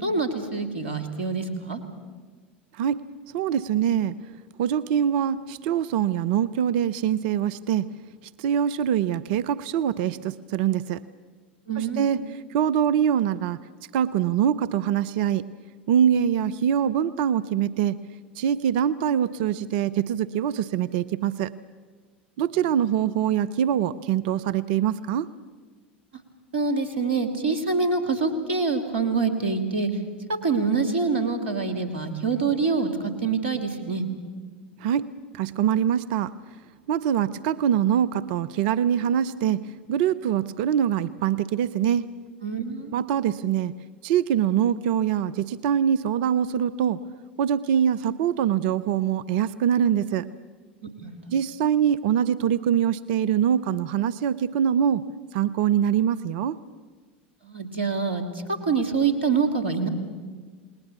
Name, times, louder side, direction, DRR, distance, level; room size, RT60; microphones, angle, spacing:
voice 1, 0.0-1.8 11.7-12.2 26.5-29.9 30.4-34.0 42.4-42.9 50.8-51.3 57.4-58.2 58.6-59.9, right 4 dB, 70° right, 8 dB, 3.0 m, -25 dB
voice 2, 3.3-4.1 4.6-7.9 8.4-11.0 11.8-12.2 12.5-13.6 13.9-15.5 15.9-18.0 18.4-21.5 22.4-25.3 34.8-36.3 36.9-42.1 42.9-43.7 44.0-47.0 47.4-50.3 51.3-55.0 55.3-56.6, right 9 dB, 55° right, 16 dB, 0.7 m, -24 dB
28.5 x 20.5 x 7.1 m, 1.5 s
figure-of-eight pair, 80°, 6 cm